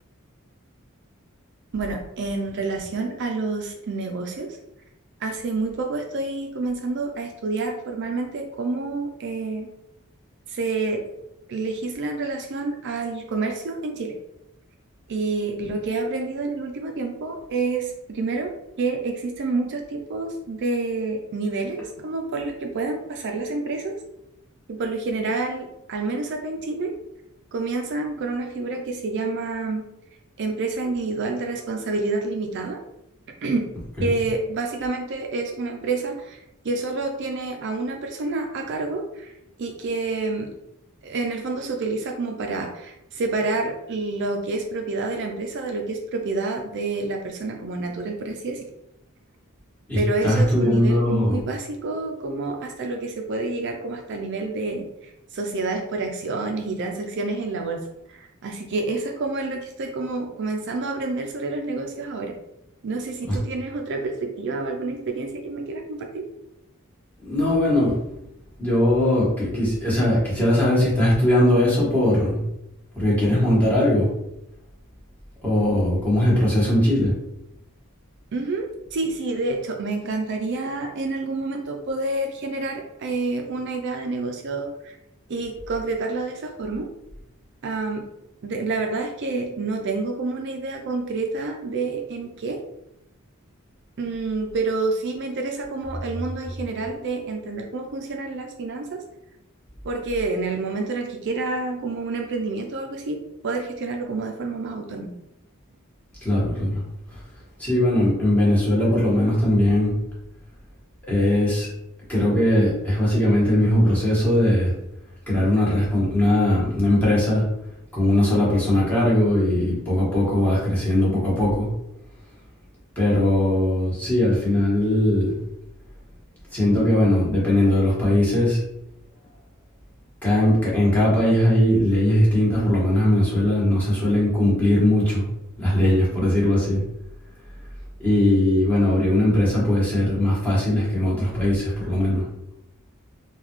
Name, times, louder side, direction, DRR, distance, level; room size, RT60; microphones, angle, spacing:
voice 1, 1.7-4.6 5.2-9.7 10.5-11.1 11.5-14.1 15.1-23.9 24.7-27.0 27.5-29.8 30.4-32.8 33.4-33.7 34.0-39.3 39.6-40.5 41.0-48.7 50.0-57.8 58.1-62.4 62.8-66.2 78.3-85.0 85.3-86.9 87.6-88.0 88.4-92.6 94.0-99.0 99.8-105.2, right 3 dB, 55° right, 3 dB, 0.4 m, -28 dB
voice 2, 49.9-51.4 63.3-63.4 67.2-68.0 68.6-72.5 72.9-74.1 75.4-77.1 106.2-106.8 107.1-107.2 107.6-110.0 111.0-111.7 112.1-114.7 115.3-117.5 117.9-121.7 122.9-125.4 126.5-128.6 130.2-135.3 135.6-136.8 138.0-142.2, left 1 dB, 10° left, -7 dB, 1.5 m, -20 dB
3.8 x 2.3 x 3.1 m, 0.83 s
head